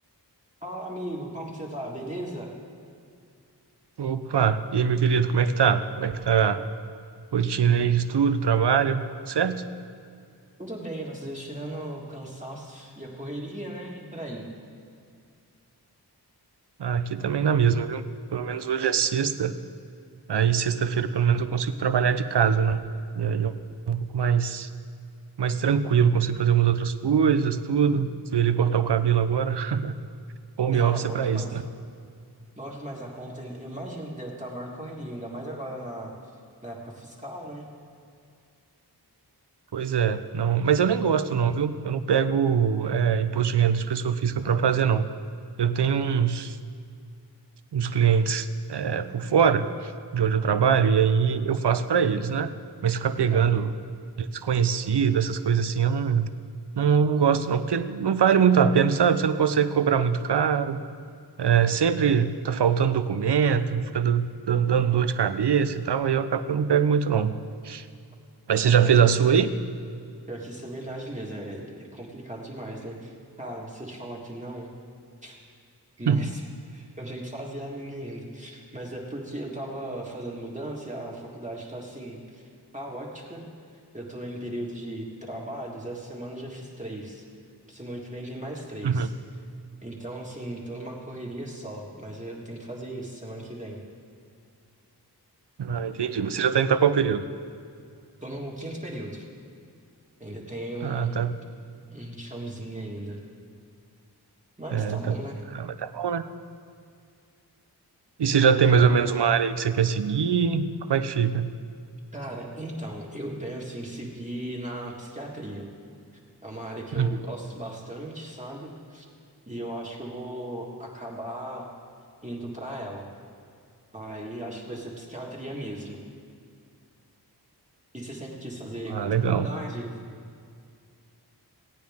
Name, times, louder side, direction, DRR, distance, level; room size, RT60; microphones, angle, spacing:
voice 1, 0.6-2.5 10.6-14.5 30.7-31.6 32.6-36.1 36.6-37.7 53.3-53.5 68.6-69.1 70.3-74.7 75.2-75.4 76.0-82.5 82.7-83.4 83.9-87.2 87.7-89.1 89.8-93.8 98.2-99.3 100.2-101.2 101.9-103.2 104.6-105.4 112.1-115.7 116.4-119.1 119.5-121.7 122.2-123.1 123.9-126.0 127.9-129.9, right 1 dB, 20° right, -3 dB, 1.6 m, -37 dB
voice 2, 4.0-6.6 7.3-9.6 16.8-18.0 18.3-19.6 20.3-22.8 23.2-23.5 23.9-24.7 25.4-29.9 30.6-31.6 39.7-45.0 45.6-46.6 47.7-52.5 52.8-53.7 54.2-56.3 56.8-60.8 61.4-67.3 67.6-67.9 68.5-69.5 76.1-76.2 88.8-89.1 95.6-97.2 100.8-101.3 104.7-105.2 105.5-106.2 108.2-111.5 117.0-117.1 128.9-129.5, right 7 dB, 80° right, 12 dB, 0.6 m, -23 dB
17.5 x 9.4 x 3.5 m, 2.3 s
wide cardioid pair, 50°, 40 cm